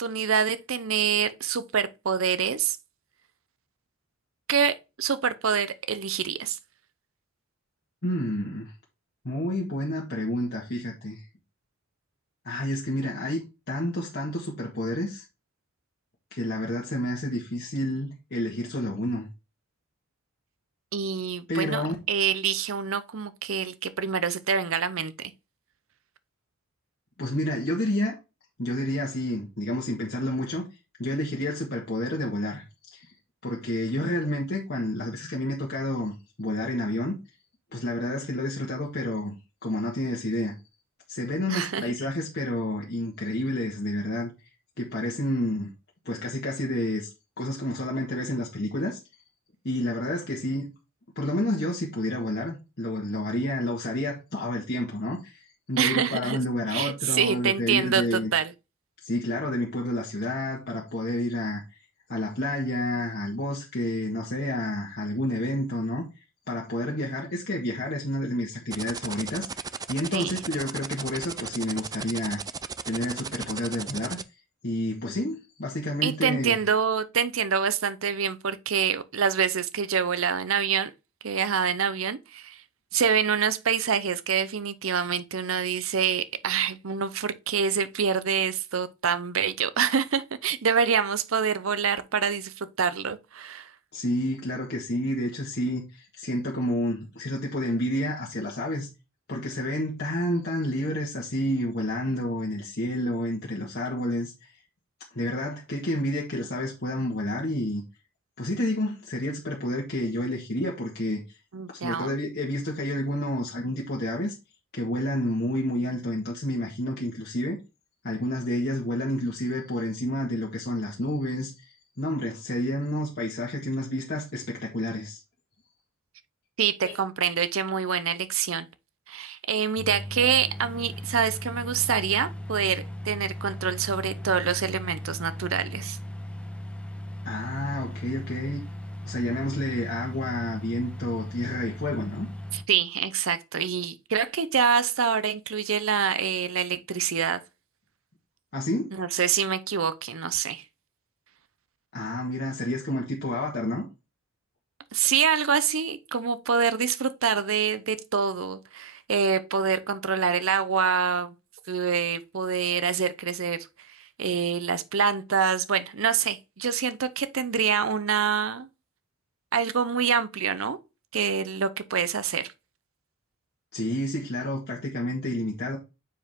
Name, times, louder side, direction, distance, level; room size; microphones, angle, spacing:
voice 1, 0.0-2.8 4.5-6.6 20.9-25.3 41.5-41.8 55.8-56.4 56.7-58.5 70.1-70.4 76.0-80.9 81.2-82.6 82.9-93.7 111.5-112.2 126.6-128.7 129.1-136.0 142.5-147.4 148.9-150.6 154.9-161.3 161.7-163.7 164.2-168.7 169.5-170.8 171.1-172.5, right 7 dB, 90° right, 0.7 m, -26 dB
voice 2, 8.0-8.7 9.2-11.3 12.4-15.2 16.3-19.3 21.5-21.9 27.2-28.2 28.6-30.7 31.0-33.1 33.4-36.1 36.4-37.2 37.7-39.3 39.6-40.5 41.1-44.5 44.8-45.7 46.0-47.1 47.4-49.0 49.6-50.7 51.1-58.3 59.0-61.8 62.1-66.1 66.5-69.5 69.9-72.4 72.8-74.2 74.6-76.6 93.9-98.9 99.3-104.5 105.1-107.8 108.4-111.4 111.7-114.3 114.7-117.6 118.0-125.2 126.8-126.9 137.2-138.6 139.0-142.3 148.5-148.9 151.9-153.8 173.7-175.8, left 1 dB, 55° left, 1.7 m, -29 dB
sound 1, 68.7-74.2, right 5 dB, 20° right, 0.3 m, -35 dB
sound 2, 129.8-142.6, left 1 dB, 5° left, 0.8 m, -38 dB
7.3 x 4.8 x 3.6 m
head